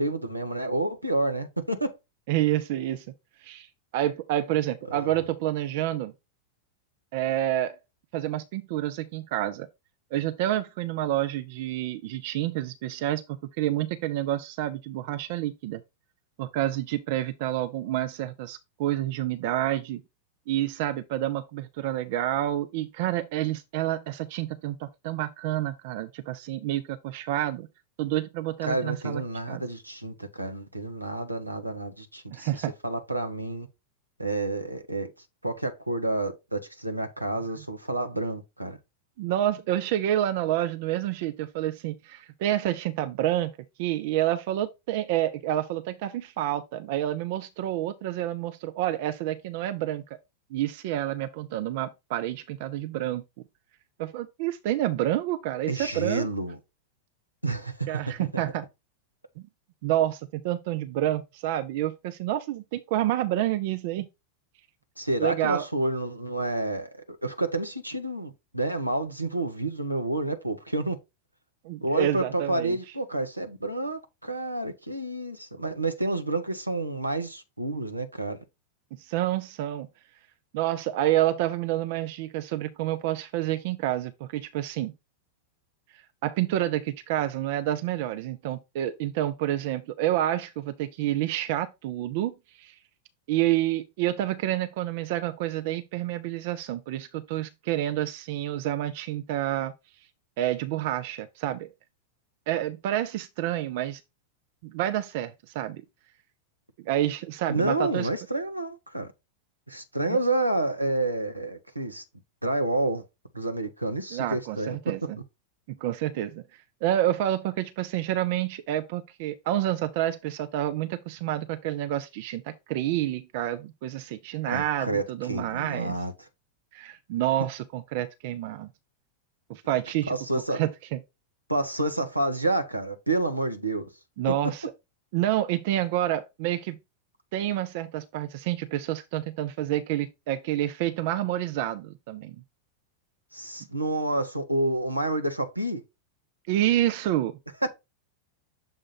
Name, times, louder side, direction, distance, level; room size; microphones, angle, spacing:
voice 1, 0.0-2.0 4.9-5.3 28.6-33.7 34.2-35.1 35.4-38.8 55.7-56.6 57.4-57.9 58.3-58.4 65.0-71.0 71.8-78.4 107.5-109.1 109.7-112.0 112.4-113.0 113.3-114.8 124.5-126.1 130.1-130.6 131.5-133.9 134.3-134.4 143.3-145.8 147.6-147.7, right 2 dB, 85° right, 0.8 m, -29 dB
voice 2, 2.3-3.1 3.4-3.7 3.9-6.1 7.1-7.8 8.1-9.7 10.1-15.8 16.4-20.0 20.5-27.7 28.0-29.2 29.5-29.6 32.3-32.7 39.2-43.5 43.8-50.0 50.5-53.2 54.0-56.3 57.9-58.6 59.4-59.5 59.8-64.1 65.2-65.7 71.6-72.8 78.9-79.9 80.5-84.9 86.2-92.8 93.3-99.7 100.4-101.7 102.5-104.0 104.6-105.8 106.8-108.1 110.1-110.2 114.1-115.2 115.7-116.4 116.8-125.9 126.7-128.7 129.5-130.1 130.5-131.0 134.2-134.6 135.1-136.8 137.3-142.4 146.5-147.4, right 13 dB, 50° right, 0.5 m, -28 dB
7.1 x 2.5 x 5.5 m
figure-of-eight pair, 90°, 0 cm